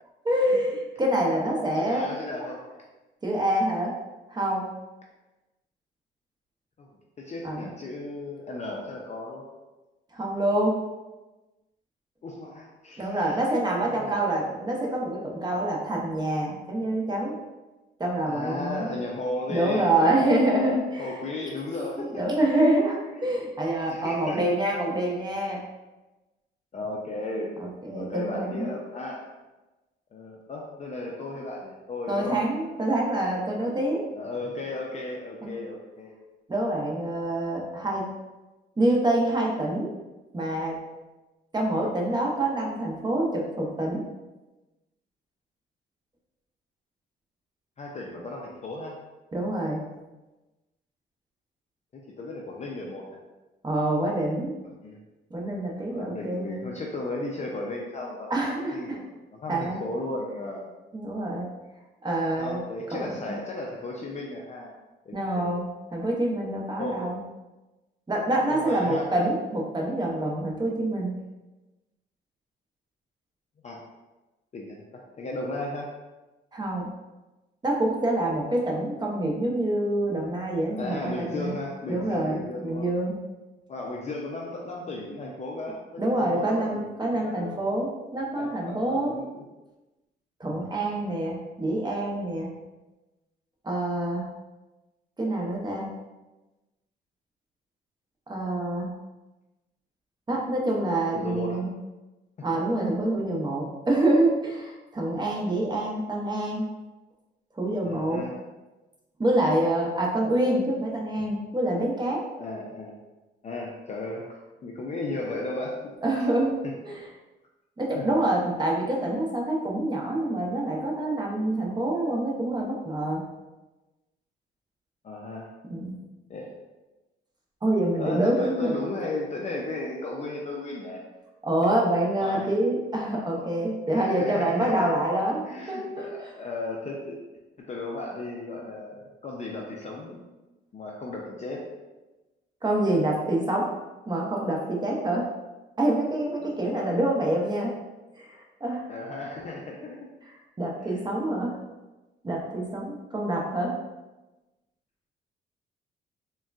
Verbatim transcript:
Cái này là nó sẽ À, chữ nào không? chữ E hả? Không. Không. Thế chữ Ừ, chữ L chắc là có đúng không? không luôn. Út vãi. Đúng rồi, nó sẽ nằm ở trong câu, là nó sẽ có một cái cụm câu là thành nhà chấm chấm chấm trong lòng mọi À, người. thành nhà Hồ Đúng gì? rồi. Hồ Quý Ly đúng rồi. Đúng rồi. À, giờ còn một điều nha, một điều nha. Rồi, ok. Ok, Ok, cân bạn bằng. tiếp. À, ờ, ơ, lần này là tôi hay bạn nhỉ? Tôi đúng Tôi không? thắng, tôi thắng là tôi nối tiếp. Ờ, ok, ok, ok, ok. Đố bạn, uh, hai nêu tên hai tỉnh mà trong mỗi tỉnh đó có năm thành phố trực thuộc tỉnh. Hai tỉnh mà có năm thành phố ha? Đúng rồi. Thế thì tôi biết là Quảng Ninh là một này. Ồ, quá đỉnh. Ừ. Quảng Ninh là tiếng đầu Quảng Ninh vì tiên. hôm trước tôi mới đi chơi Quảng Ninh xong nó bảo Quảng Ninh có năm thành À, phố luôn. Ờ. đúng rồi. Ờ, Xong cái chắc là còn Sài, chắc là thành phố Hồ Chí Minh là hai. Đấy thứ hai. no, thành phố Hồ Chí Minh đâu có Ồ, đâu. Đó, đó nó không sẽ là phải một hả? tỉnh, một tỉnh gần gần thành phố Hồ Chí Minh. À, tỉnh nào ta? Thế nghe Đồng Nai ha? Không, nó cũng sẽ là một cái tỉnh công nghiệp giống như Đồng Nai vậy đó, nhưng mà À, không phải Bình tỉnh. Dương ha? Bình Đúng Dương, rồi, Bình Dương đúng Bình không? Dương. Wow, Bình Dương có năm tận năm tỉnh thành phố cơ, tôi Đúng nhớ rồi, có nhớ năm, có năm thành ờ, phố. Nó có bạn thành bạn bạn phố Thuận An nè, Dĩ An nè, ờ, cái nào nữa ta? Ờ, đó, nói chung là thủ dầu một à? ừm, ờ đúng rồi, thành phố Thủ Dầu Một. Thuận An, Dĩ An, Tân An, Thủ Dầu Ừ, Một, ừ. với lại ờ, à Tân Uyên chứ không phải Tân An, với lại Bến Cát. À, à, à, trời ơi, mình không nghĩ nhiều vậy đâu bạn. Nói chung đúng là tại vì cái tỉnh nó sao thấy cũng nhỏ nhưng mà nó lại có tới năm thành phố, đúng không, thấy cũng hơi bất ngờ. Ờ ha. Ừ. Thế, Ôi giờ mình được ờ, thế đố tôi tiếp tôi nữa. đúng hay thế thế cái cậu win hay tôi win nhỉ? Ủa bạn ờ, Ờ, chỉ ok, thì thôi giờ cho bạn bắt đầu lại đó. ờ, thế, thế, thế tôi đố bạn đi, gọi là con gì đập thì sống mà không đập thì chết. Con gì đập thì sống mà không đập thì chết hả? Ê, mấy cái mấy cái kiểu này là đố mẹo nha. Ờ ha. Đập thì sống hả? Đập thì sống, con đập hả?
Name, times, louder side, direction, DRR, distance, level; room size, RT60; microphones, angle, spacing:
voice 1, 0.2-2.1 3.2-3.9 4.3-4.7 7.4-7.7 10.1-10.7 13.0-17.3 18.0-18.9 19.5-21.1 22.0-25.6 27.6-28.7 32.1-34.0 35.4-35.5 36.5-38.1 38.8-39.9 40.3-40.8 41.5-44.1 49.3-49.9 53.6-54.5 55.3-56.7 58.3-59.0 59.5-59.8 60.9-61.5 62.0-62.6 62.9-63.3 65.1-67.2 68.1-71.1 76.5-76.9 77.6-81.6 81.9-83.2 86.0-89.1 90.4-92.5 93.6-94.2 95.2-95.9 98.3-98.9 100.3-101.7 102.4-106.7 107.6-108.2 109.2-112.2 116.0-116.6 116.8-117.0 117.8-123.2 125.7-126.0 127.6-128.8 131.4-135.4 135.7-136.1 142.6-143.7 144.1-145.2 145.8-147.7 148.2-148.9 150.6-151.5 152.2-153.7, right 1 dB, 20° right, -1 dB, 0.8 m, -26 dB
voice 2, 1.7-2.6 6.8-6.9 7.2-9.5 12.2-13.4 13.8-14.5 18.2-20.4 21.0-22.1 22.6-22.7 23.1-23.3 23.9-24.5 26.7-27.7 27.9-29.3 30.1-32.5 34.1-36.1 47.8-49.0 51.9-53.1 54.8-55.0 55.9-58.3 58.7-60.7 62.4-64.7 65.1-65.5 66.8-67.1 68.5-69.3 73.6-73.8 74.5-75.9 80.8-82.9 83.7-87.5 88.3-89.4 101.1-101.7 102.4-102.5 107.8-108.4 112.4-112.9 113.4-115.9 116.6-116.7 118.0-118.1 125.0-125.5 126.3-126.5 128.0-131.0 132.2-132.5 133.4-133.5 133.9-134.9 135.4-137.2 137.6-140.2 140.7-141.7 146.4-146.9 148.9-150.0 150.8-151.0, left 2 dB, 35° left, -1 dB, 0.5 m, -35 dB
3.6 x 2.2 x 2.3 m, 1.1 s
supercardioid pair, 70°, 20 cm